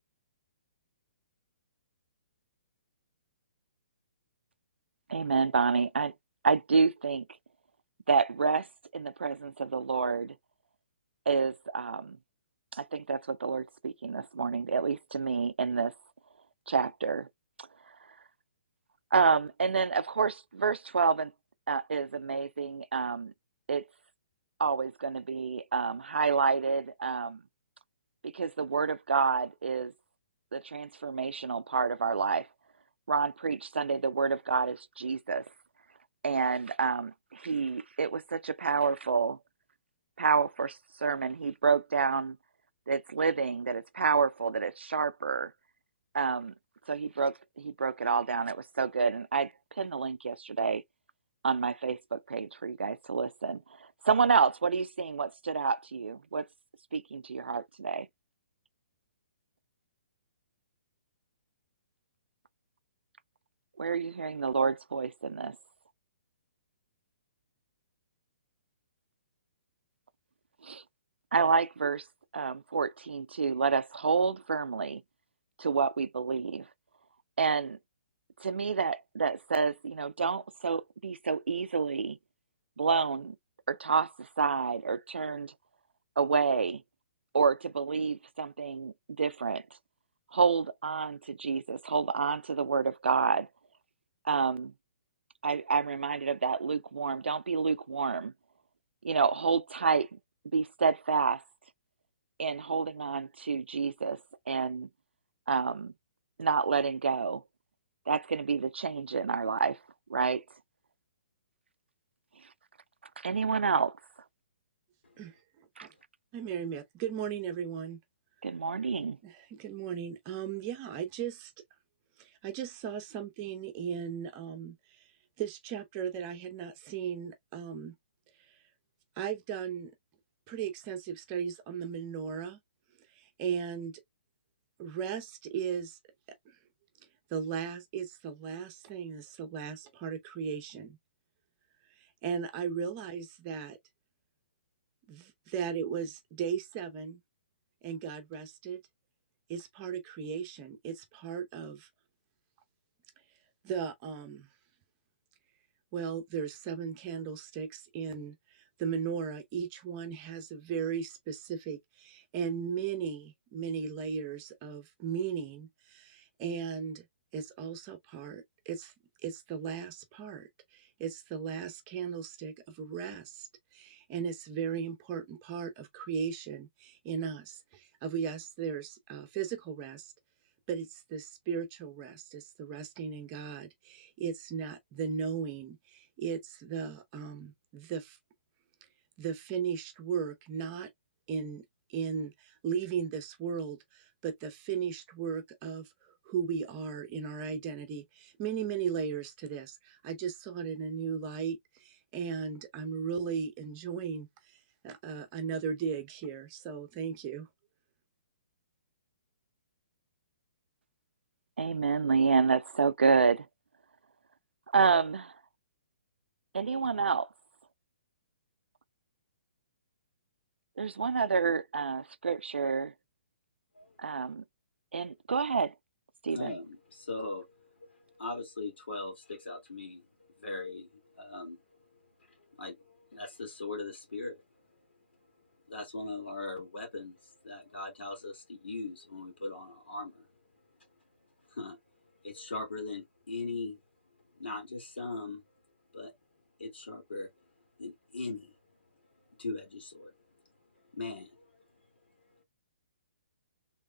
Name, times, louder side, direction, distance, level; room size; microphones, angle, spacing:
voice 1, 5.1-6.1 6.4-7.2 8.1-8.7 8.9-10.3 11.3-12.2 12.7-15.9 16.7-17.3 19.1-21.3 21.7-23.3 23.7-23.8 24.6-27.4 28.2-29.9 30.5-32.5 33.1-35.4 36.2-39.4 40.2-42.4 42.9-45.5 46.1-46.5 46.9-49.5 49.8-50.8 51.4-53.6 54.0-56.4 56.9-58.1 63.8-65.6 70.6-70.8 71.3-72.1 72.3-75.0 75.6-76.6 77.4-77.8 78.4-82.2 82.8-83.3 83.7-85.5 86.2-86.8 87.3-89.6 90.3-93.5 94.2-94.7 95.4-98.3 99.0-100.1 100.5-101.4 102.4-104.2 104.5-104.9 105.5-105.9 106.4-107.4 108.1-109.8 110.1-110.4 113.2-114.0 115.8-115.9 118.4-119.2 211.6-213.5 214.7-215.3 216.5-217.3 220.8-222.9 224.0-224.4 224.9-225.7 226.2-226.5, right 5 dB, 80° right, 0.4 m, -28 dB
voice 2, 115.2-115.9 116.3-118.0 119.2-121.5 122.2-127.9 128.4-128.6 129.2-129.9 130.5-132.6 133.1-134.0 134.8-136.0 136.5-136.6 137.3-141.0 141.9-143.8 145.1-147.2 147.8-148.8 149.5-151.9 153.6-154.5 155.9-167.0 167.3-168.9 169.2-180.1 180.7-188.2 189.2-190.9 191.3-207.5, right 7 dB, 30° right, 0.8 m, -37 dB
voice 3, 226.3-227.7 228.2-230.0 230.4-231.6 232.6-234.4 235.7-240.3 241.5-241.8 242.2-243.8 244.4-245.4 245.9-246.1 246.6-247.3 247.8-248.5 249.4-250.1 250.9-251.5, left 3 dB, 80° left, 2.1 m, -39 dB
5.2 x 3.4 x 2.3 m
figure-of-eight pair, 130°, 6 cm